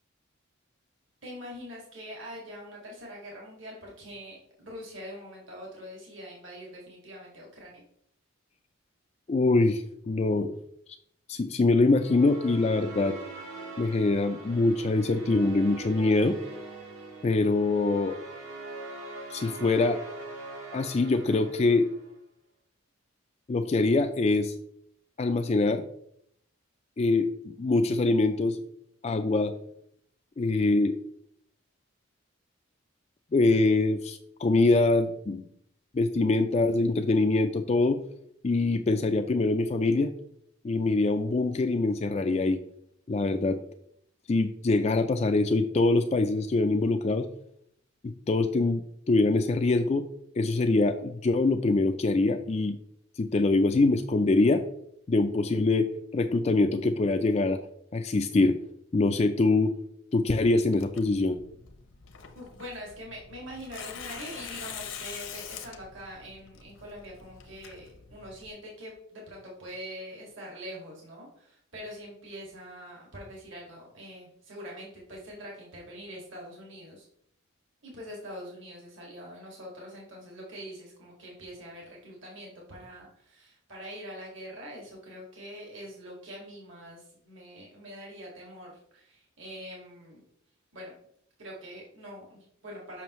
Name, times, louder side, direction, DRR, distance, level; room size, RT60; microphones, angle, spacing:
voice 1, 1.2-7.8 62.3-77.1 77.8-90.2 90.7-90.9 91.4-93.0, equal, 60° right, -3 dB, 2.0 m, -44 dB
voice 2, 9.3-10.6 11.3-13.2 13.8-16.4 17.2-18.2 19.3-20.0 20.7-21.9 23.5-24.5 25.2-25.8 27.0-28.6 29.0-29.5 30.4-31.0 33.3-35.5 35.9-38.0 38.4-40.1 40.6-42.6 43.1-43.6 44.3-47.3 48.0-50.1 50.4-52.8 53.2-54.6 55.1-57.6 57.9-58.6 58.9-59.7 60.1-61.4, left 3 dB, 30° left, 7 dB, 0.3 m, -24 dB
sound 1, 11.8-22.2, right 3 dB, 85° right, 2.7 m, -43 dB
Tearing, 60.7-68.5, left 8 dB, 65° left, 0.8 m, -44 dB
7.1 x 5.9 x 3.1 m, 0.70 s
head